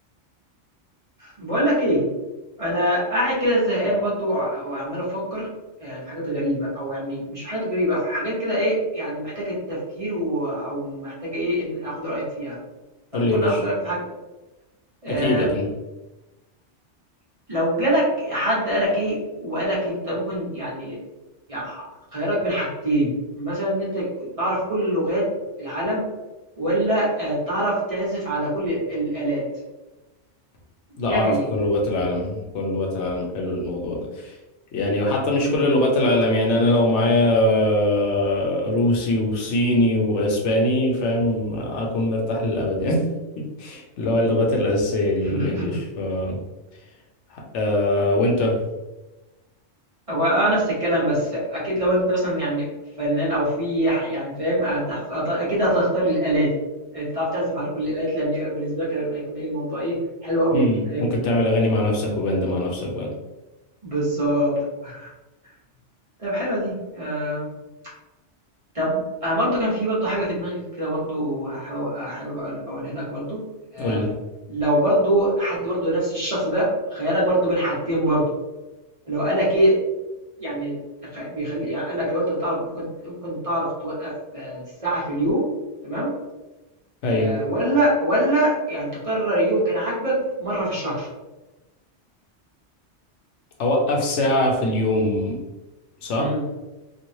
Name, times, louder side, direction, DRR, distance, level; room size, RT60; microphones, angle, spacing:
voice 1, 1.2-2.1 2.6-5.5 5.8-12.6 13.1-14.1 15.0-15.5 17.5-21.0 21.5-21.9 22.1-25.3 25.6-26.1 26.6-29.5 31.1-31.5 35.4-35.5 45.2-45.8 50.1-52.7 53.0-56.5 56.9-61.1 63.8-64.6 64.8-65.1 66.2-67.5 67.8-67.9 68.7-73.4 73.7-74.1 74.5-78.3 79.1-79.8 80.4-85.5 85.8-86.1 87.1-91.1 96.1-96.4, right 1 dB, 30° right, -7 dB, 1.1 m, -24 dB
voice 2, 13.1-13.6 15.1-15.7 31.0-34.3 34.7-43.0 43.4-46.4 47.3-48.6 60.5-63.1 73.8-74.1 87.0-87.3 93.6-95.4 96.0-96.3, left 1 dB, 85° left, 0 dB, 1.0 m, -22 dB
3.0 x 2.7 x 2.7 m, 1.1 s
omnidirectional pair, 1.2 m